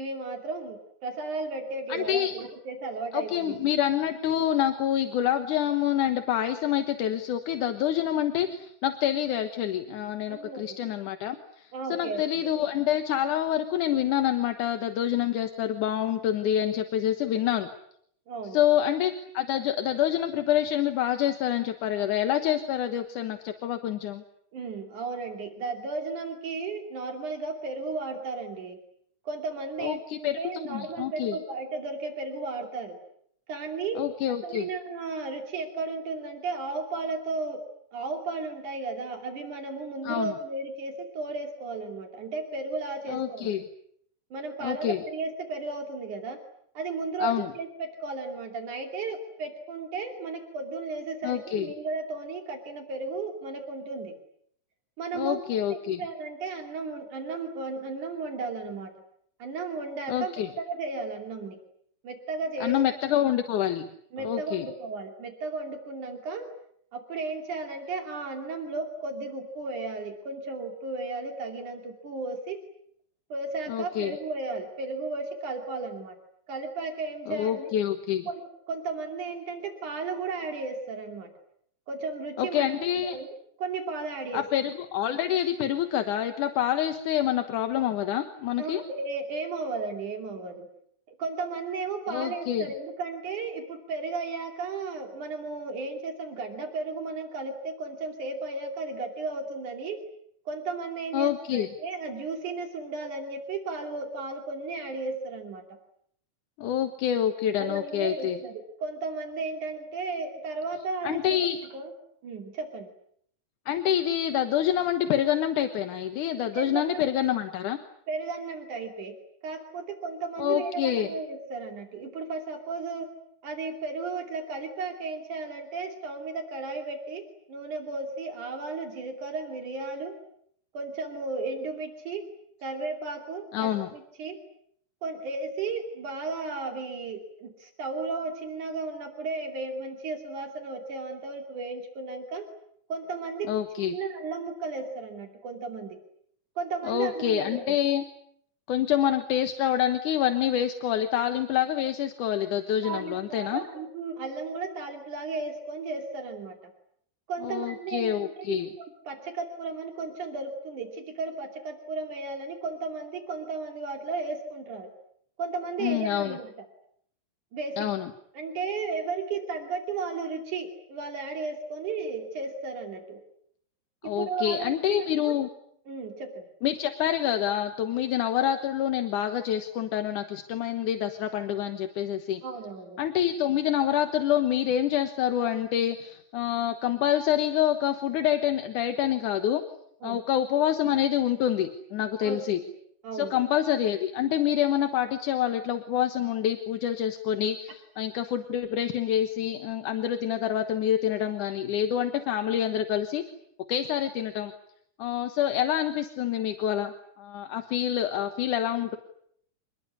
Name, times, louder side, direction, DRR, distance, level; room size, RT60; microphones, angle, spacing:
voice 1, 0.0-3.6 10.3-10.6 11.7-12.5 18.3-18.6 24.5-28.8 29.3-33.0 33.5-34.1 34.4-37.6 37.9-43.6 44.3-46.4 46.8-54.1 55.0-55.4 55.7-58.9 59.4-61.6 62.0-62.8 64.1-66.5 66.9-72.6 73.3-76.2 76.5-77.7 78.3-78.4 78.7-81.3 81.9-82.7 83.0-83.3 83.6-84.4 88.6-90.7 91.2-100.0 100.5-105.6 107.6-111.5 111.7-111.9 112.2-112.9 116.5-117.3 118.1-119.2 119.4-123.1 123.4-130.1 130.7-132.3 132.6-134.4 135.0-142.5 142.9-143.5 143.8-146.0 146.6-147.6 152.8-156.7 157.3-164.9 165.4-166.5 167.5-167.9 168.3-173.2 174.0-175.4 175.9-176.4 182.4-183.0 190.0-190.2 192.2-192.4 193.0-193.3, right 3 dB, 70° right, 4 dB, 4.2 m, -34 dB
voice 2, 1.9-2.3 3.1-17.7 18.5-24.2 29.8-30.4 30.7-31.4 34.0-34.7 40.0-40.3 43.1-43.6 44.6-45.0 47.2-47.5 51.2-51.7 55.1-56.0 60.1-60.5 62.6-63.9 64.2-64.7 73.7-74.1 77.3-78.2 82.4-83.2 84.3-88.8 92.1-92.7 101.1-101.7 106.6-108.4 111.0-111.6 113.7-117.8 120.4-121.1 133.5-133.9 143.5-144.0 146.8-148.0 148.7-153.6 157.4-158.7 165.8-166.4 167.8-168.1 174.0-175.5 176.6-182.4 183.0-189.6 190.0-192.6 193.1-203.2 203.7-204.5 205.0-209.0, left 11 dB, 75° left, 8 dB, 2.8 m, -27 dB
27.0 x 21.0 x 9.7 m, 0.68 s
omnidirectional pair, 3.6 m